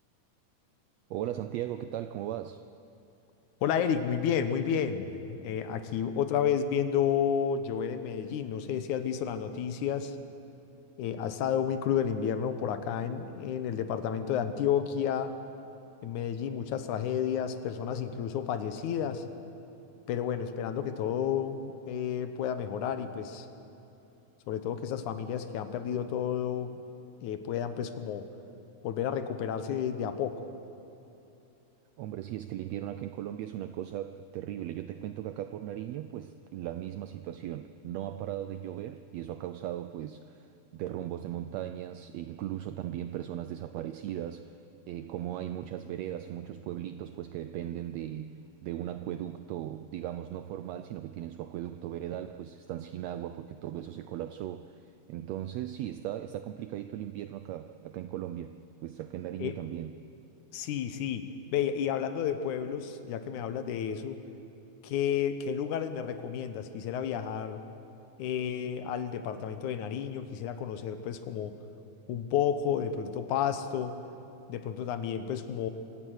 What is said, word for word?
Hola Santiago, ¿qué tal? ¿Cómo vas? Hola Eric, muy bien, muy bien. Eh, aquí otra vez viendo llover en Medellín. No sé si has visto las noticias. Eh, ha estado muy crudo el invierno por acá en, en el departamento de Antioquia, en Medellín, muchas tragedias, personas incluso fallecidas. Pero bueno, esperando que todo eh, pueda mejorar y pues sobre todo que esas familias que han perdido todo eh, puedan pues como volver a recuperarse de a poco. Hombre, sí, es que el invierno acá en Colombia es una cosa terrible. Yo te cuento que acá por Nariño, pues la misma situación. No ha parado de llover y eso ha causado pues derrumbos de montañas e incluso también personas desaparecidas. Eh, como hay muchas veredas y muchos pueblitos pues que dependen de, de un acueducto, digamos, no formal, sino que tienen su acueducto veredal, pues están sin agua porque todo eso se colapsó. Entonces, sí, está, está complicadito el invierno acá, acá en Colombia, pues acá en Nariño Eh, también. Sí, sí. Ve, y hablando de pueblos, ya que me hablas de eso, ¿qué, qué lugares me recomiendas? Quisiera viajar eh, al departamento de Nariño, quisiera conocer pues como un poco, de pronto Pasto, de pronto también pues como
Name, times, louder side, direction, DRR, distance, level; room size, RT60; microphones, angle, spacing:
voice 1, 1.1-2.6 32.0-44.6 44.9-60.0, right 12 dB, 85° right, 11 dB, 1.5 m, -38 dB
voice 2, 3.6-10.2 11.0-15.3 16.0-19.3 20.1-23.5 24.5-26.8 27.2-28.3 28.8-30.5 59.4-59.6 60.5-64.2 64.8-67.6 68.2-71.6 72.1-74.0 74.5-75.7, left 8 dB, 75° left, 10 dB, 2.3 m, -31 dB
26.0 x 16.5 x 6.5 m, 2.9 s
omnidirectional pair, 3.6 m